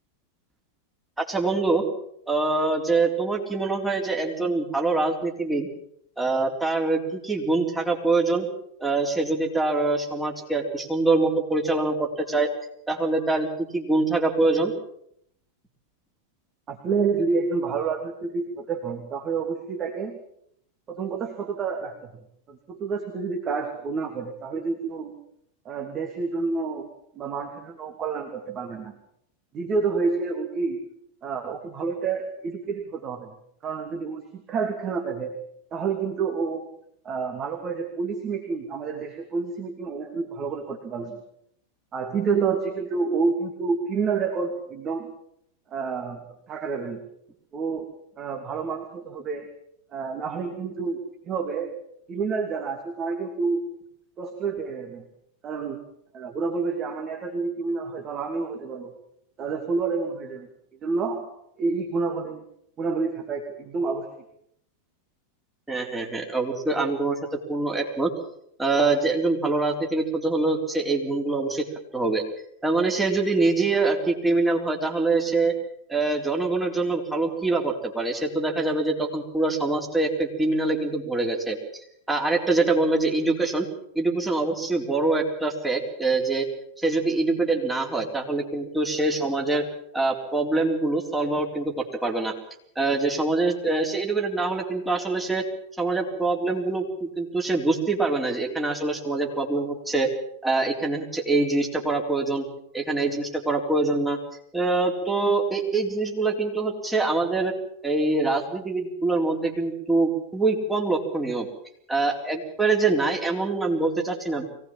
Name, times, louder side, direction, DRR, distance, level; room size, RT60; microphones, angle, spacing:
voice 1, 1.2-1.8 2.3-5.7 6.2-8.5 8.8-12.5 12.9-14.7 65.7-68.1 68.6-71.6 71.9-72.2 72.6-75.5 75.9-83.7 84.0-86.5 86.8-89.7 89.9-92.4 92.8-95.4 95.8-100.1 100.4-102.4 102.7-104.2 104.5-107.5 107.8-111.5 111.9-114.4, right 3 dB, 10° right, 1 dB, 3.9 m, -24 dB
voice 2, 16.7-20.2 20.9-22.2 22.5-25.1 25.6-26.9 27.1-28.9 29.5-30.8 31.2-33.3 33.6-35.4 35.7-36.6 37.0-41.2 41.9-45.1 45.7-47.0 47.5-49.5 49.9-51.0 51.2-51.8 52.1-53.6 54.2-55.1 55.4-55.8 56.1-58.9 59.4-60.5 60.8-61.3 61.6-62.5 62.8-64.1, right 4 dB, 30° right, 4 dB, 2.7 m, -29 dB
23.5 x 18.5 x 7.5 m, 0.71 s
figure-of-eight pair, 90°, 0 cm